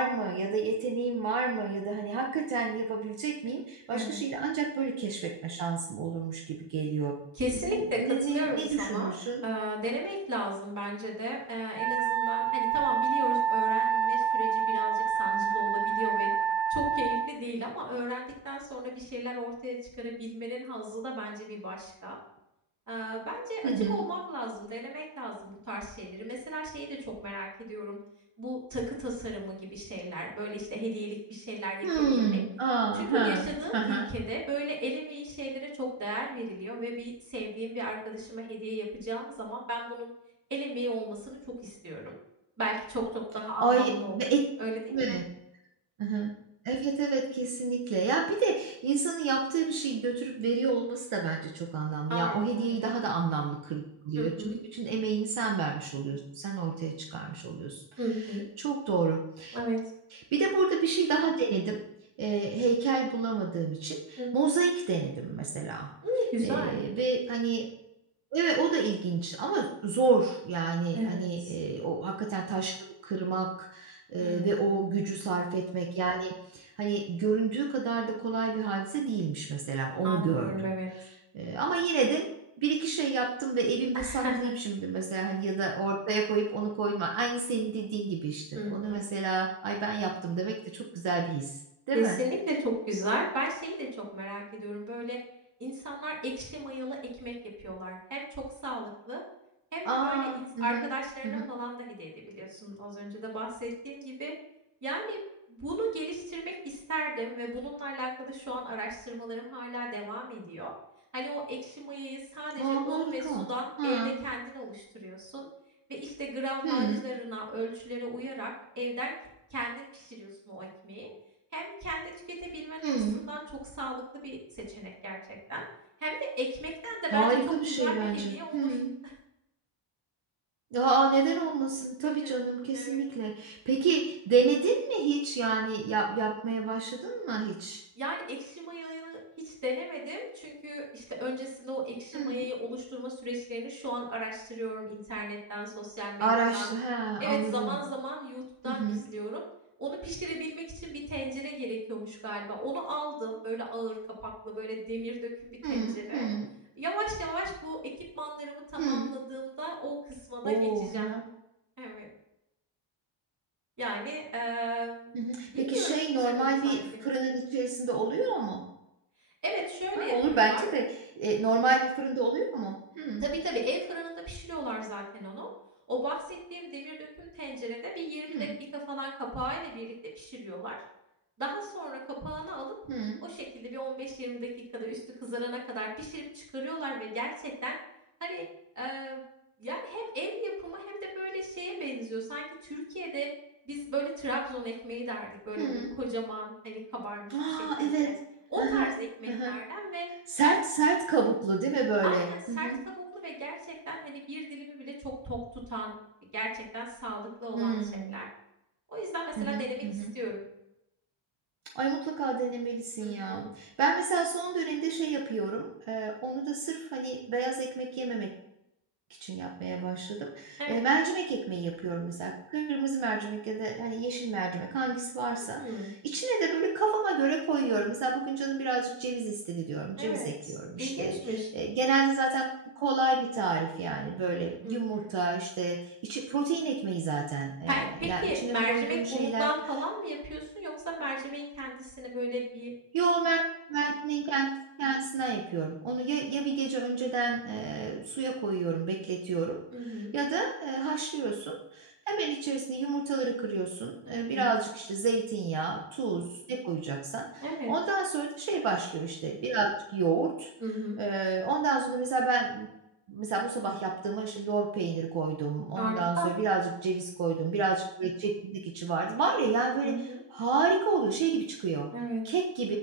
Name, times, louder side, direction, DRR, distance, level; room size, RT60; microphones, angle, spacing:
voice 1, 0.0-7.2 7.5-9.4 23.6-24.0 31.8-33.5 33.7-34.1 43.6-44.4 44.9-45.2 46.0-46.3 46.6-54.3 54.7-57.8 58.6-59.6 60.1-61.8 62.2-65.9 66.4-67.7 68.3-72.7 73.0-80.7 81.3-82.2 82.6-91.5 91.9-92.2 99.8-100.9 101.2-101.5 112.6-113.5 113.8-114.2 116.6-117.0 122.8-123.2 127.1-128.9 130.7-137.8 142.1-142.5 146.2-147.8 148.6-149.0 155.6-156.5 158.8-159.1 160.4-161.2 165.1-168.6 170.0-170.8 171.2-173.2 178.3-178.6 182.9-183.2 195.6-195.9 197.3-198.1 198.6-198.9 199.3-199.6 200.3-202.8 207.5-208.2 209.4-210.1 211.7-218.3 219.2-231.1 231.5-239.5 242.9-243.4 243.7-244.5 244.8-260.5 261.0-262.7 263.1-269.9 270.3-271.9 272.2-272.8, right 5 dB, 85° right, 2 dB, 1.4 m, -29 dB
voice 2, 7.3-8.0 8.3-9.1 9.4-16.3 16.7-22.2 22.9-28.0 28.4-32.4 32.9-40.1 40.5-42.2 42.6-44.2 44.6-45.2 52.1-52.9 54.2-54.5 58.0-58.4 59.5-59.8 64.2-64.3 66.0-66.7 70.9-71.6 74.2-74.8 80.0-80.9 83.9-84.5 88.5-89.0 91.9-95.2 95.6-99.2 99.7-104.3 104.8-105.2 105.5-110.7 111.1-115.5 115.9-119.1 119.5-121.1 121.5-122.0 122.4-123.4 123.7-125.2 125.5-125.7 126.0-127.3 127.6-128.8 129.0-129.1 132.0-132.3 132.7-133.0 138.0-146.7 147.2-149.5 149.8-156.3 156.8-157.8 158.1-161.1 161.8-162.1 163.8-165.1 165.5-166.8 169.4-170.7 171.4-171.5 173.2-175.5 175.9-178.5 178.9-180.8 181.4-182.8 183.2-187.8 188.2-188.4 188.8-189.2 189.6-193.3 193.7-198.1 198.5-200.1 200.4-200.6 202.0-202.7 203.0-205.4 205.7-205.9 206.3-208.2 208.9-210.4 213.0-213.5 220.6-220.8 225.3-225.9 230.0-230.5 230.8-231.5 234.6-235.1 237.7-242.7 247.5-247.8 249.7-250.1 254.0-254.5 257.4-257.7 260.6-261.0 265.8-266.3 269.8-270.2 271.9-272.2, right 1 dB, 40° right, -4 dB, 4.0 m, -35 dB
Wind instrument woodwind instrument, 11.8-17.3, right 8 dB, 65° right, 0.6 m, -27 dB
9.1 x 6.6 x 4.3 m, 0.81 s
cardioid pair, 100°, 47 cm